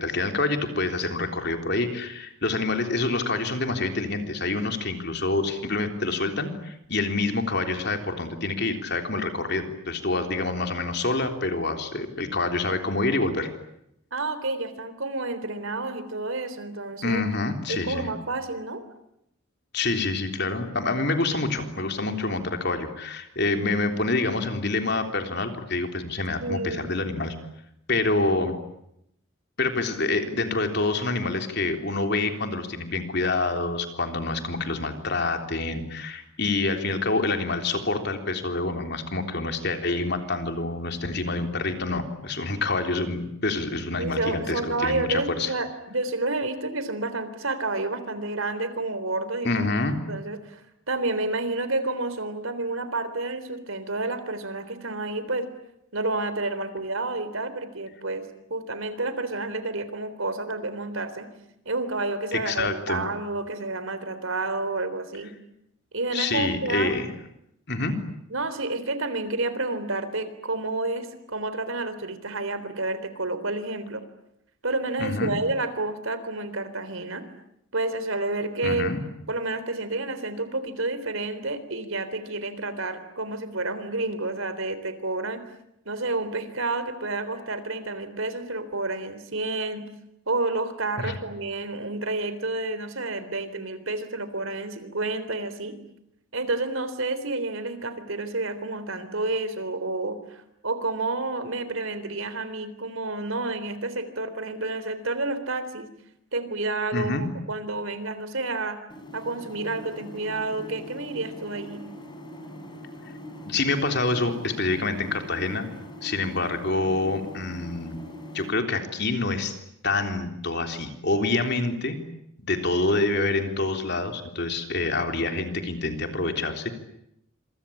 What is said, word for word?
de Alquilán al Caballo y tú puedes hacer un recorrido por ahí. Los animales, esos, los caballos son demasiado inteligentes. Hay unos que incluso simplemente los sueltan y el mismo caballo sabe por dónde tiene que ir, sabe como el recorrido. Entonces tú vas, digamos, más o menos sola, pero vas, eh, el caballo sabe cómo ir y volver. Ah, ok, ya están como entrenados y todo eso, entonces Ujú, es sí, como sí. más fácil, ¿no? Sí, sí, sí, claro. A, a mí me gusta mucho, me gusta mucho montar a caballo. Eh, me, me pone, digamos, en un dilema personal porque digo, pues se me da como pesar Sí, del animal. Pero, pero pues de- dentro de todo son animales que uno ve cuando los tienen bien cuidados, cuando no es como que los maltraten. Y al fin y al cabo el animal soporta el peso de uno, no es como que uno esté ahí matándolo, uno esté encima de un perrito, no. Es un caballo, es un, es, es un y animal son, son gigantesco, tiene mucha caballones, o fuerza. sea, yo sí los he visto que son bastante, o sea, caballos bastante grandes, como gordos y todo. Ujú. Entonces, también me imagino que como son también una parte del sustento de las personas que están ahí, pues no lo van a tener mal cuidado y tal, porque pues justamente a las personas les daría como cosa tal vez montarse en un caballo que se vea Exacto. agotado o que se vea maltratado o algo así. Y ven acá, Sí. mira, Eh, ujú. no, sí, es que también quería preguntarte cómo es, cómo tratan a los turistas allá, porque a ver, te coloco el ejemplo. Por lo menos en Ujú. ciudades de la costa, como en Cartagena, pues se suele ver Ujú. que por lo menos te sienten el acento un poquito diferente y ya te quieren tratar como si fueras un gringo, o sea, te, te cobran, no sé, un pescado que pueda costar treinta mil pesos, te lo cobran en cien o los carros también, un trayecto de, no sé, de veinte mil pesos, te lo cobran en cincuenta y así. Entonces no sé si allá en el cafetero se vea como tanto eso o, o cómo me prevendrías a mí como, no, en este sector, por ejemplo, en el sector de los taxis, ten cuidado, Ujú. cuando vengas, no sé, a, a consumir algo, ten cuidado, ¿qué, qué me dirías tú ahí? Sí me ha pasado eso específicamente en Cartagena, sin embargo, mm, yo creo que aquí no es tanto así. Obviamente, de todo debe haber en todos lados, entonces eh, habría gente que intente aprovecharse,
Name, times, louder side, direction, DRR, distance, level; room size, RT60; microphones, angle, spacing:
voice 1, 0.0-13.5 17.0-18.1 19.7-27.4 27.9-28.5 29.6-45.5 49.4-50.0 62.3-63.0 66.1-67.1 67.7-67.9 75.0-75.3 78.6-79.0 91.0-91.1 106.9-107.2 113.4-115.7 116.0-118.0 118.3-119.6 119.8-122.0 122.4-126.7, left 3 dB, 50° left, 6 dB, 3.6 m, -27 dB
voice 2, 14.1-17.2 17.7-18.8 26.4-26.9 44.0-49.5 50.1-50.6 50.9-55.5 55.9-61.3 61.7-65.3 65.9-66.9 68.3-74.0 74.6-77.2 77.7-78.9 79.3-85.4 85.9-89.9 90.3-95.8 96.3-105.9 106.3-108.8 109.1-111.8, right 2 dB, 70° right, 12 dB, 3.7 m, -30 dB
sound 1, 108.9-118.5, equal, 20° left, 4.7 m, -42 dB
27.0 x 25.0 x 8.6 m, 0.79 s
head